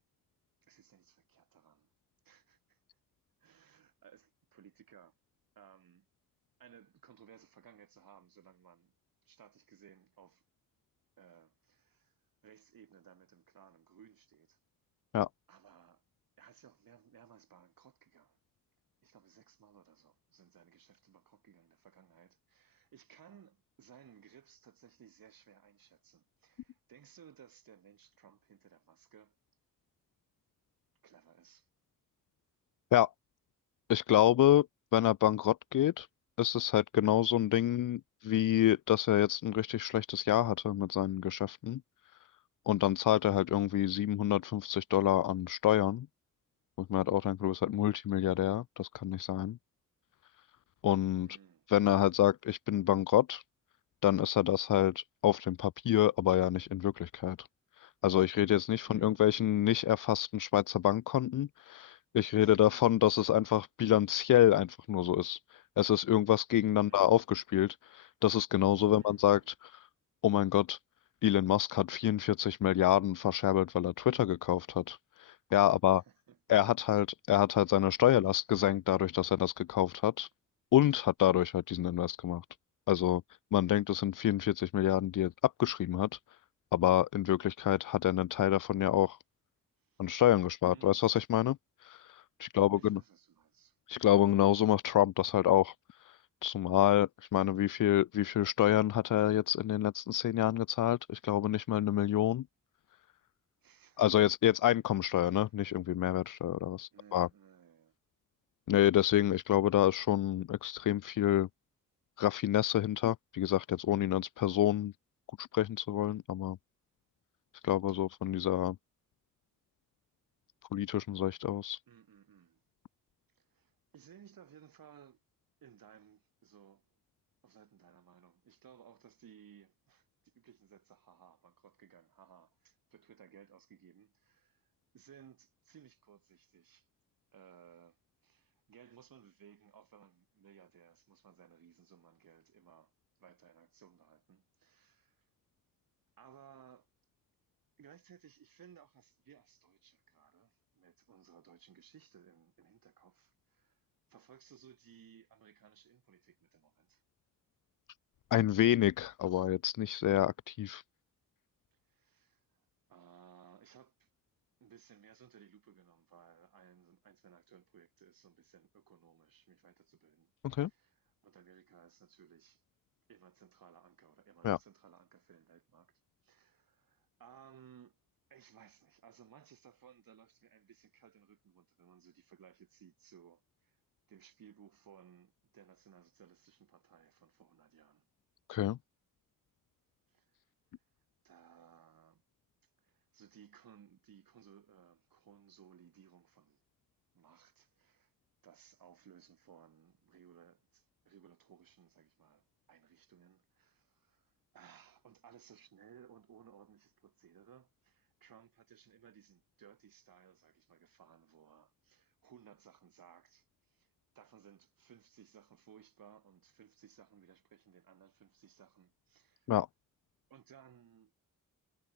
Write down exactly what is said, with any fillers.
Es ist ja nichts verkehrt daran, als Politiker ähm, eine kontroverse Vergangenheit zu haben, solange man staatlich gesehen auf äh, Rechtsebene damit im Klaren im Grün steht. Ja. Aber er ist ja auch mehr, mehrmals bankrott gegangen. Ich glaube, sechsmal oder so sind seine Geschäfte bankrott gegangen in der Vergangenheit. Ich kann seinen Grips tatsächlich sehr schwer einschätzen. Denkst du, dass der Mensch Trump hinter der Maske clever ist? Ja, ich glaube, wenn er bankrott geht, ist es halt genau so ein Ding, wie dass er jetzt ein richtig schlechtes Jahr hatte mit seinen Geschäften. Und dann zahlt er halt irgendwie siebenhundertfünfzig Dollar an Steuern. Wo ich mir halt auch denke, du bist halt Multimilliardär, das kann nicht sein. Und Hm. wenn er halt sagt, ich bin bankrott, dann ist er das halt auf dem Papier, aber ja nicht in Wirklichkeit. Also ich rede jetzt nicht von irgendwelchen nicht erfassten Schweizer Bankkonten. Ich rede davon, dass es einfach bilanziell einfach nur so ist. Es ist irgendwas gegeneinander aufgespielt. Das ist genauso, wenn man sagt, oh mein Gott, Elon Musk hat vierundvierzig Milliarden verscherbelt, weil er Twitter gekauft hat. Ja, aber er hat halt, er hat halt seine Steuerlast gesenkt dadurch, dass er das gekauft hat und hat dadurch halt diesen Invest gemacht. Also man denkt, es sind vierundvierzig Milliarden, die er abgeschrieben hat, aber in Wirklichkeit hat er einen Teil davon ja auch an Steuern gespart. Mhm. Weißt du, was ich meine? Ich glaube, Ich gen- weiß, was du meinst. ich glaube, genauso macht Trump das halt auch. Zumal, ich meine, wie viel, wie viel Steuern hat er jetzt in den letzten zehn Jahren gezahlt? Ich glaube nicht mal eine Million. Also jetzt, jetzt Einkommensteuer, ne? Nicht irgendwie Mehrwertsteuer oder was. Hm, Aber nee. nee, deswegen, ich glaube, da ist schon extrem viel Raffinesse hinter. Wie gesagt, jetzt ohne ihn als Person gut sprechen zu wollen, aber ich glaube, so von dieser politischen Sicht aus. Hm, hm, hm. Ich sehe mich da auf jeden Fall in deinem, so auf Seiten deiner Meinung. Ich glaube auch, dass die, die üblichen Sätze, haha, bankrott gegangen, haha, für Twitter Geld ausgegeben, sind ziemlich kurzsichtig. Äh, Geld muss man bewegen, auch wenn man Milliardär ist, muss man seine Riesensumme an Geld immer weiter in Aktion behalten. Aber gleichzeitig, ich finde auch, dass wir als Deutsche gerade mit unserer deutschen Geschichte im, im Hinterkopf, verfolgst du so die amerikanische Innenpolitik mit dem Moment? Ein wenig, aber jetzt nicht sehr aktiv. Äh, ich habe ein bisschen mehr so unter die Lupe genommen, weil ein, eins meiner aktuellen Projekte ist, so ein bisschen ökonomisch mich weiterzubilden. Okay. Und Amerika ist natürlich immer zentraler Anker oder immer noch Ja. zentraler Anker für den Weltmarkt. Ähm, ich weiß nicht. Also manches davon, da läuft mir ein bisschen kalt den Rücken runter, wenn man so die Vergleiche zieht zu dem Spielbuch von der Nationalsozialistischen Partei von vor hundert Jahren. Okay. Da so die, Kon die Konso äh, Konsolidierung von Macht, das Auflösen von Regula regulatorischen, sag ich mal, Einrichtungen ah, und alles so schnell und ohne ordentliches Prozedere. Trump hat ja schon immer diesen Dirty Style, sag ich mal, gefahren, wo er hundert Sachen sagt. Davon sind fünfzig Sachen furchtbar und fünfzig Sachen widersprechen den anderen fünfzig Sachen. Ja. Und dann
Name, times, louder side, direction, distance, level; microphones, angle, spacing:
voice 1, 0.6-1.9 2.2-2.8 3.4-5.2 5.6-6.1 6.6-8.9 9.2-10.4 11.2-12.1 12.4-14.6 15.5-16.0 16.4-18.4 19.0-29.4 31.0-31.7 51.2-51.7 58.9-59.7 62.4-62.9 66.9-67.2 69.0-69.5 75.8-76.6 78.2-78.5 89.8-90.2 90.7-91.1 92.7-93.8 103.6-104.3 105.2-105.5 106.9-108.0 117.9-118.0 121.9-122.6 123.3-125.2 125.6-127.0 127.4-134.7 134.9-136.9 137.3-142.9 143.2-145.2 146.2-146.9 147.8-153.8 154.1-157.0 161.7-162.4 162.9-164.1 164.6-170.3 170.6-172.6 173.1-178.0 178.3-183.8 184.1-188.1 190.1-190.4 191.2-192.2 192.6-196.6 197.1-198.1 198.4-213.9 214.1-219.5 220.3-221.1, right 9 dB, 85° right, 5.6 m, -60 dB
voice 2, 33.9-34.7 34.9-36.1 36.4-41.8 42.7-46.1 46.8-49.6 50.8-51.3 51.7-53.4 54.0-57.5 57.8-69.5 70.2-70.8 71.2-76.0 76.5-80.3 80.7-82.4 82.9-83.2 83.5-86.1 86.7-89.2 90.0-91.6 91.8-93.0 93.9-95.7 96.0-102.4 104.0-107.3 108.7-111.5 112.2-114.9 115.4-116.6 117.6-118.8 120.7-121.8 158.3-160.8 170.4-170.7 174.4-174.6 188.5-188.8 219.5-219.7, left 12 dB, 65° left, 0.6 m, -28 dB
wide cardioid pair, 100°, 34 cm